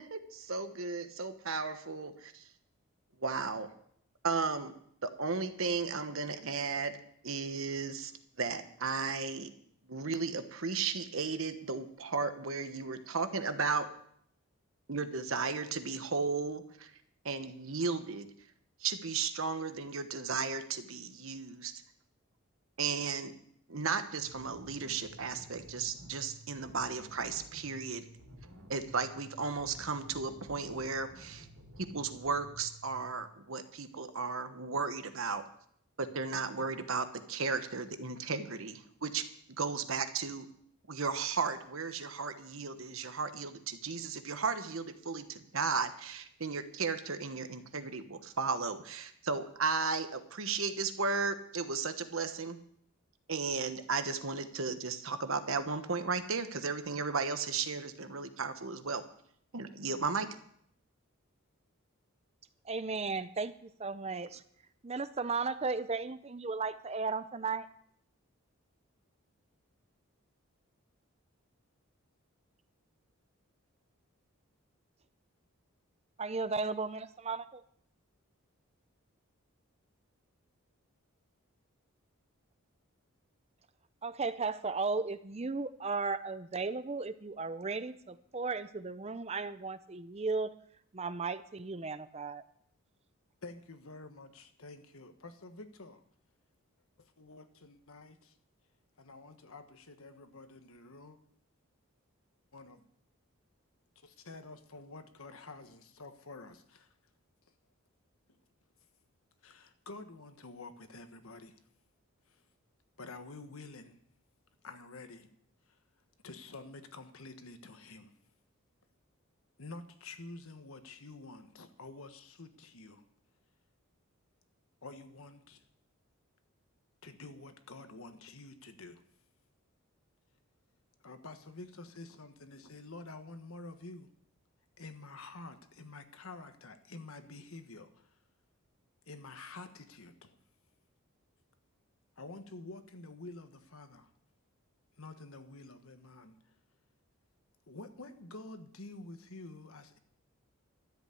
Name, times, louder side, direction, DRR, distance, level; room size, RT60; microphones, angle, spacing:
voice 1, 0.0-2.5 3.2-3.7 4.2-4.7 5.0-6.9 7.2-8.1 8.4-9.5 9.9-13.9 14.9-16.9 17.2-18.3 18.8-21.7 22.8-23.3 23.7-28.0 28.7-31.5 31.8-35.4 36.0-39.2 39.6-40.4 40.9-52.6 53.3-59.0 59.5-60.3, right 4 dB, 65° right, 9 dB, 1.2 m, -35 dB
sound 1, 24.2-33.1, equal, 80° right, 3.0 m, -53 dB
voice 2, 62.7-64.4 64.8-67.7 76.2-77.6 84.0-90.5 90.9-92.4, right 4 dB, 30° right, 14 dB, 0.5 m, -35 dB
voice 3, 93.4-96.0 97.0-98.3 99.0-101.2 102.5-102.9 104.0-106.9 108.3-108.4 109.4-111.6 112.3-112.4 113.0-114.0 114.6-115.3 115.7-115.8 116.2-118.1 119.6-123.0 124.8-125.6 127.0-129.0 131.0-134.1 134.8-138.2 139.1-140.4 142.2-144.1 145.0-146.6 147.7-150.0, left 3 dB, 70° left, 8 dB, 1.4 m, -49 dB
13.0 x 8.4 x 8.4 m, 0.66 s
head